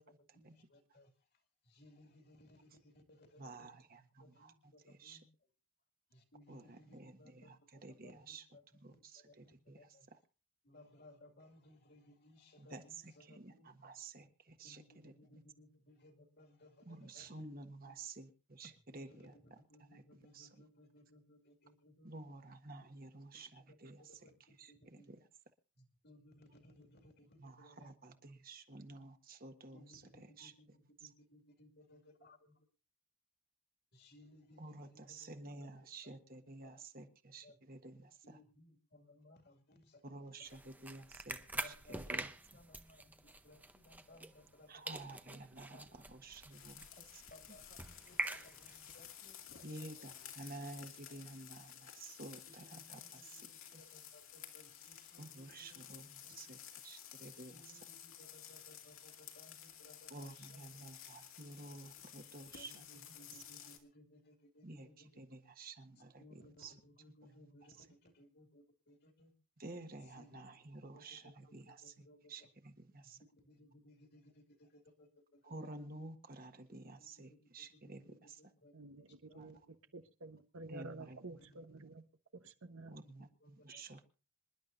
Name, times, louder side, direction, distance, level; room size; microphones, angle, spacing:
voice 1, 0.0-3.7 4.2-5.2 6.1-10.1 10.6-13.7 14.6-17.3 17.8-17.9 18.9-22.3 22.8-22.9 23.8-24.3 24.7-25.1 25.8-27.9 29.7-32.5 33.9-35.3 35.6-35.7 36.0-37.1 37.4-37.6 38.2-40.6 41.6-45.0 45.7-46.1 46.9-47.0 47.3-50.3 52.6-55.8 56.2-56.5 57.5-60.6 62.5-65.2 66.2-69.3 70.1-70.3 70.8-72.3 73.1-75.7 76.7-78.7 79.3-79.6 81.8-81.9 82.9-83.0 83.4-83.8, left 1 dB, 50° left, 2.3 m, -63 dB
voice 2, 3.4-5.2 6.5-8.5 8.7-10.2 12.6-15.4 16.8-20.0 20.3-20.7 22.0-24.0 24.6-25.2 27.4-30.5 34.6-38.4 40.0-42.3 44.7-47.2 49.6-53.8 55.2-56.6 56.8-57.8 60.1-62.8 63.3-63.4 64.6-66.7 67.8-67.9 69.6-73.2 75.4-78.4 79.4-79.5 80.6-81.4 81.7-81.9 82.9-84.0, right 2 dB, 45° right, 1.5 m, -52 dB
sound 1, 40.5-44.6 44.9-49.0, right 2 dB, 10° right, 0.7 m, -45 dB
sound 2, 46.5-63.8, left 10 dB, 70° left, 2.3 m, -54 dB
voice 3, 78.7-79.6 79.9-82.0 82.3-82.9, right 2 dB, 70° right, 1.1 m, -50 dB
27.0 x 11.0 x 2.6 m
head